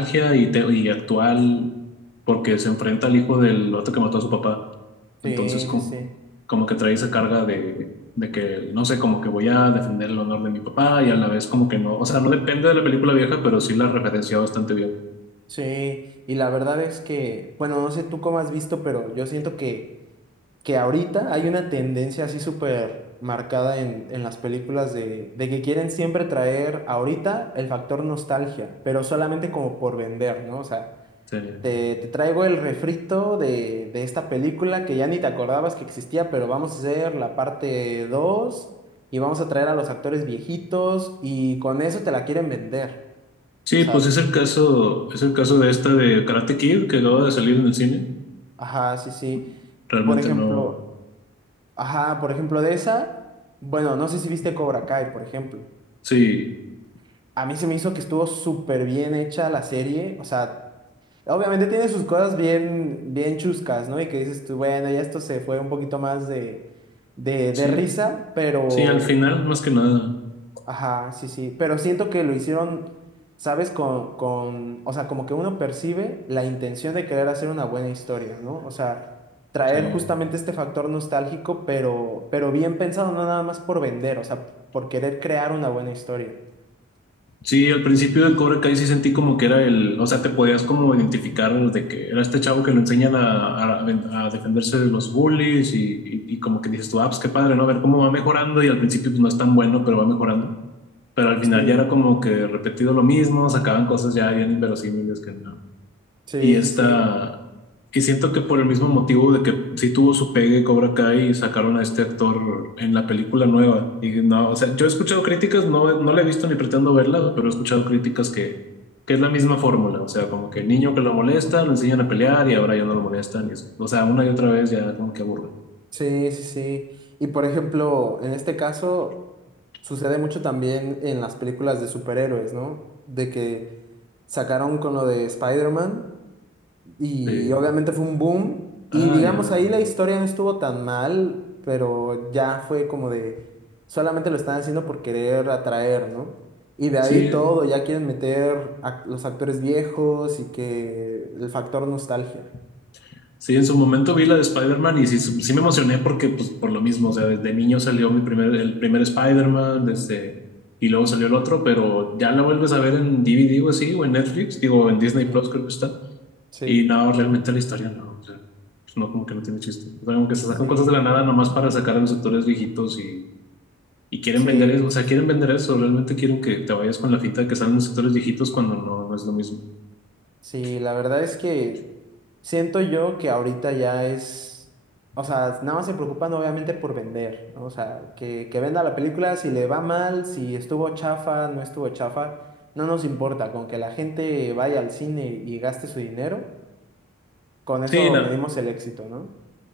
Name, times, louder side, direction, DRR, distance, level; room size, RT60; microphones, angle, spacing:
voice 1, 0.0-1.7 2.3-4.6 5.2-5.9 6.5-7.9 8.2-14.9 31.3-31.6 43.7-48.1 49.9-50.7 56.0-56.5 67.6-67.8 68.8-70.2 79.7-80.1 87.4-100.5 101.2-105.6 106.4-107.4 107.9-118.5 119.1-125.5 137.3-137.5 138.9-139.5 147.1-147.4 153.4-160.3 160.8-166.0 166.7-168.4 169.0-173.2 174.1-179.6 197.9-198.3, left 3 dB, 50° left, 10 dB, 0.5 m, -19 dB
voice 2, 5.2-6.1 15.5-16.0 16.3-19.8 20.6-30.9 31.6-38.6 39.1-43.0 43.9-44.1 48.6-49.4 50.1-50.7 51.8-53.1 53.6-55.6 57.4-60.6 61.3-66.6 67.2-69.1 70.7-72.9 73.4-79.0 79.5-84.4 84.7-86.4 101.5-101.8 106.3-107.0 120.7-120.9 125.9-126.8 127.2-129.2 129.9-132.8 133.1-133.6 134.3-136.1 137.0-138.6 138.9-141.4 141.7-143.3 143.9-146.3 146.8-152.4 165.3-165.4 166.5-166.8 170.6-170.9 174.4-174.9 180.4-181.8 182.4-184.6 185.2-192.3 192.8-196.5 197.7-199.3, right 1 dB, 20° right, 9 dB, 0.4 m, -24 dB
6.7 x 5.5 x 6.2 m, 1.0 s
head